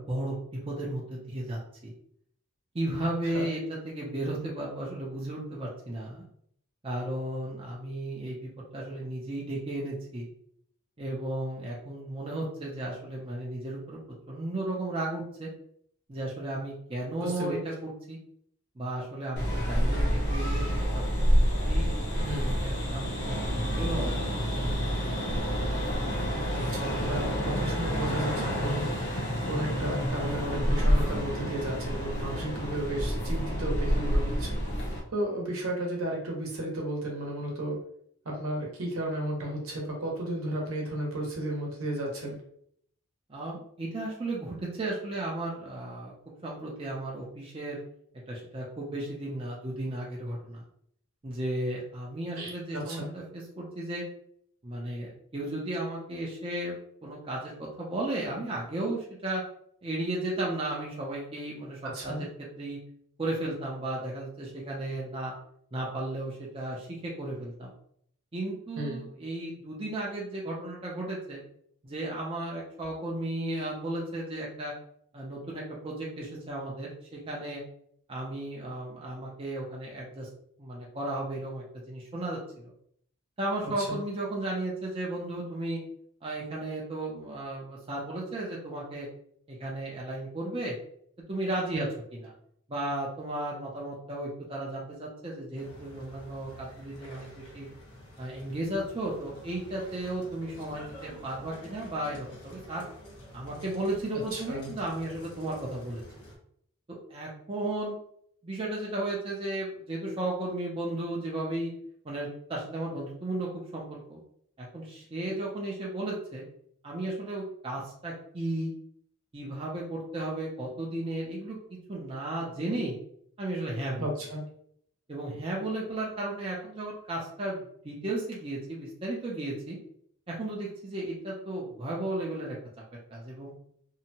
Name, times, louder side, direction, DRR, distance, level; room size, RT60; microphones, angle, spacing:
voice 1, 0.0-1.9 2.7-6.2 6.8-10.3 11.0-14.0 14.3-15.5 16.1-18.2 18.8-22.2 22.5-24.3 43.3-46.1 46.4-47.8 48.3-50.6 51.2-54.0 54.6-59.4 59.8-62.3 62.6-62.8 63.2-65.3 65.7-67.7 68.3-71.4 71.8-74.7 75.1-77.6 78.1-80.3 80.6-82.7 83.4-85.8 86.2-89.1 89.5-90.7 91.3-92.3 92.7-97.7 98.2-102.8 103.3-106.0 107.1-107.9 108.4-111.7 112.0-114.2 114.6-116.4 116.8-118.7 119.3-122.9 123.4-124.1 125.1-129.8 130.3-132.6 133.1-133.5, right 1 dB, 25° right, -4 dB, 0.5 m, -34 dB
voice 2, 17.2-17.5 22.3-22.5 26.5-28.9 29.5-34.6 35.1-37.8 38.2-42.4 52.4-53.1 61.9-62.3 68.8-69.0 83.8-84.0 91.7-91.8 104.3-104.7 124.0-124.4, right 1 dB, 70° right, -1 dB, 0.9 m, -33 dB
sound 1, 19.4-35.0, equal, 50° left, 0.7 m, -28 dB
sound 2, 95.5-106.4, left 1 dB, 85° left, 0.8 m, -49 dB
2.7 x 2.1 x 2.8 m, 0.67 s
head